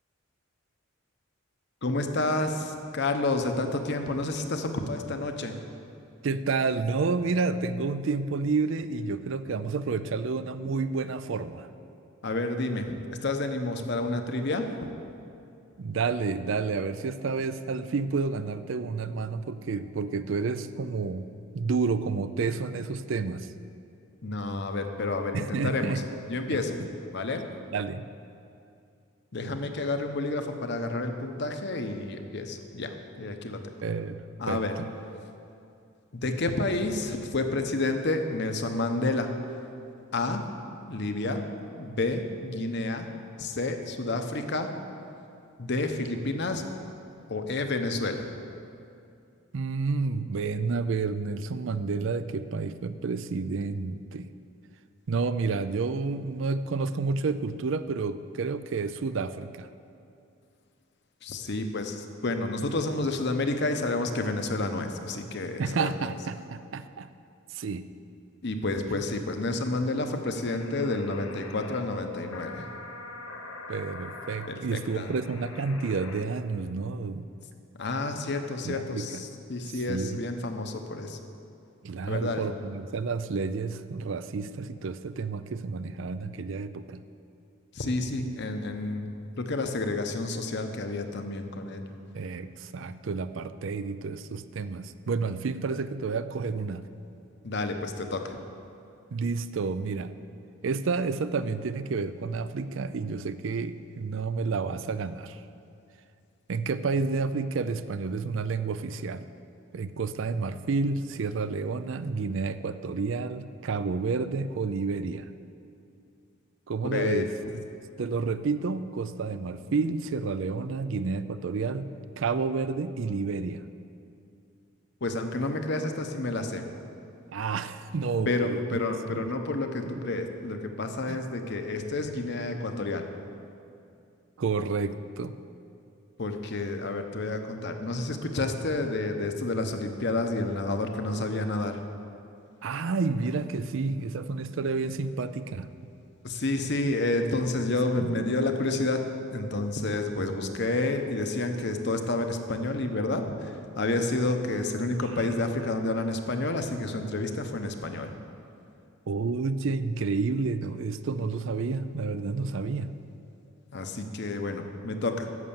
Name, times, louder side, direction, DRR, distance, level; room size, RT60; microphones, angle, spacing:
voice 1, 1.8-5.6 12.2-14.7 24.2-26.0 26.3-26.8 27.1-27.4 29.3-33.6 34.4-34.7 36.1-39.6 40.1-40.4 40.9-41.4 41.8-43.1 43.4-44.7 45.6-46.6 47.3-48.3 61.2-65.9 68.4-72.7 74.5-75.1 77.8-81.2 82.1-82.4 87.7-89.1 89.4-91.9 97.4-98.4 116.9-117.3 125.0-126.7 128.3-133.1 136.2-141.8 146.2-149.1 149.3-158.1 163.7-165.3, left 2 dB, 55° left, 6 dB, 0.9 m, -30 dB
voice 2, 6.2-11.7 15.8-21.3 21.5-23.5 25.3-26.0 26.5-26.6 27.7-28.1 33.8-34.8 49.5-54.3 55.1-59.7 65.6-67.1 67.5-67.9 73.7-77.3 78.6-79.2 79.9-80.2 81.8-87.0 92.1-96.8 99.1-100.1 100.6-105.4 106.5-109.2 109.7-115.3 116.7-117.3 118.0-121.9 122.2-123.6 127.3-128.8 129.1-129.3 131.1-131.2 134.4-135.3 142.6-145.7 148.0-148.3 155.2-155.3 159.1-162.9, right 4 dB, 65° right, 13 dB, 0.4 m, -30 dB
sound 1, 70.5-76.2, left 3 dB, 80° left, 0.9 m, -43 dB
11.0 x 7.6 x 7.1 m, 2.5 s
head